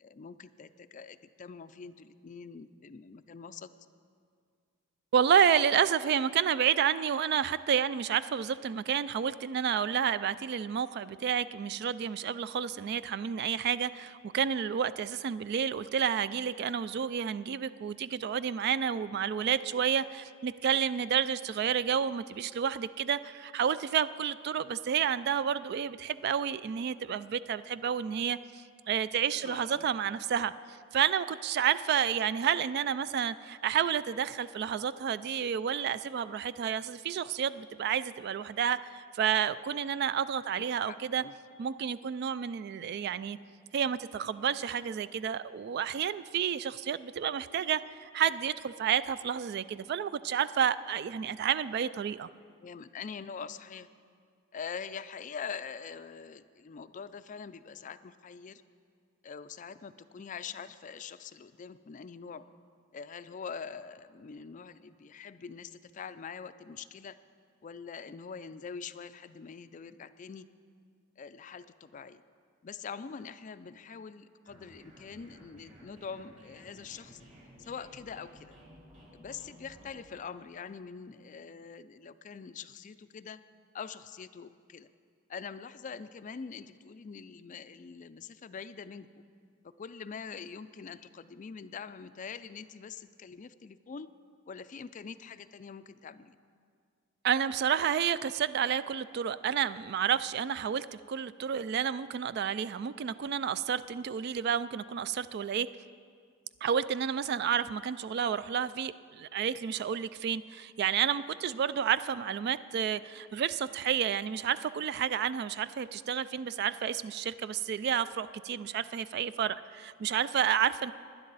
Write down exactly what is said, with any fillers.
ممكن تتج تجتمعوا فيه أنتم الاتنين بمكان وسط؟ والله للأسف هي مكانها بعيد عني، وأنا حتى يعني مش عارفة بالضبط المكان، حاولت إن أنا أقول لها ابعتي لي الموقع بتاعِك، مش راضية، مش قابلة خالص إن هي تحمّلني أي حاجة، وكان الوقت أساسًا بالليل، قُلت لها هاجي لِك أنا وزوجي هنجيبِك وتيجي تقعدي معانا ومع الولاد شوية، نتكلم، ندردش، تغيّري جو، ما تبقيش لوحدِك كده. حاولت فيها بكل الطرق، بس هي عندها برضه إيه، بتحب أوي إن هي تبقى في بيتها، بتحب أوي إن هي آآ تعيش تمام. لحظاتها مع نفسها، فأنا ما كنتش عارفة يعني هل إن أنا مثلًا أحاول أتدخّل في لحظاتها دي والّا أسيبها براحتها؟ هي أصل في شخصيات بتبقى عايزة تبقى لوحدها، فكون إن أنا أضغط عليها أو صح كده آه. ممكن يكون نوع من ال يعني هي ما تتقبّلش حاجة زي كده، وأحيانًا في شخصيات بتبقى محتاجة حد يدخل في حياتها في لحظة زي كده، فأنا ما كنتش عارفة أ يعني أتعامل بأي طريقة. هي من أنهي نوع صحيح؟ آآ هي الحقيقة آآ الموضوع ده فعلًا بيبقى ساعات محيّر، آآ وساعات ما بتكونيش عارفة الشخص اللي قدّامِك من أنهي نوع، آآ هل هو من النوع اللي بيحب الناس تتفاعل معاه وقت المشكلة، والّا إن هو ينزوي شوية لحد ما يهدى ويرجع تاني آآ لحالته الطبيعية. بس عمومًا إحنا بنحاول قدر الإمكان ن ندعم آآ هذا الشخص سواء كده أو كده، بس بيختلف الأمر يعني من آآ لو كان شخصيته كده أو شخصيته كده. أنا ملاحظة إن كمان أنتِ بتقولي إن الم المسافة بعيدة بينكم، فكل ما يمكن أن تقدميه من دعم متهيأ لي إن أنتِ بس تكلميها في تليفون، والّا في إمكانية حاجة تانية ممكن تعمليها؟ أنا بصراحة هي كانت سادة عليّا كل الطُرق، أنا ما أعرفش، أنا حاولت بكل الطُرق اللي أنا ممكن أقدر عليها، ممكن أكون أنا قصّرت، أنتِ قولي لي بقى ممكن أكون قصّرت والّا إيه؟ حاولت إن أنا مثلًا أعرف مكان شغلها وأروح لها فيه، قالت لي مش هاقول لِك فين، يعني أنا ما كنتش برضه عارفة معلومات آه، غير سطحية، يعني مش عارفة كل حاجة عنها، مش عارفة هي بتشتغل فين، بس عارفة اسم الشركة، بس ليها فروع كتير، مش عارفة هي في أي فرع، مش عارفة عارفة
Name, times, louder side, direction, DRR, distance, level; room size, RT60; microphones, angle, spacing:
voice 1, 0.0-3.7 29.4-29.9 40.6-41.3 52.6-53.9 54.5-58.6 59.2-62.4 62.9-67.2 67.6-70.5 71.2-72.2 72.6-77.2 77.6-78.6 79.1-83.4 83.7-84.9 85.3-89.1 89.8-94.1 94.5-96.4, left 6 dB, 40° left, 13 dB, 0.4 m, -44 dB
voice 2, 5.1-30.5 30.9-41.2 41.6-43.4 43.7-52.3 97.2-105.7 106.6-120.9, right 8 dB, 55° right, 16 dB, 0.3 m, -30 dB
sound 1, 74.4-80.1, equal, 40° right, 3.5 m, -55 dB
19.0 x 10.5 x 4.0 m, 2.1 s
head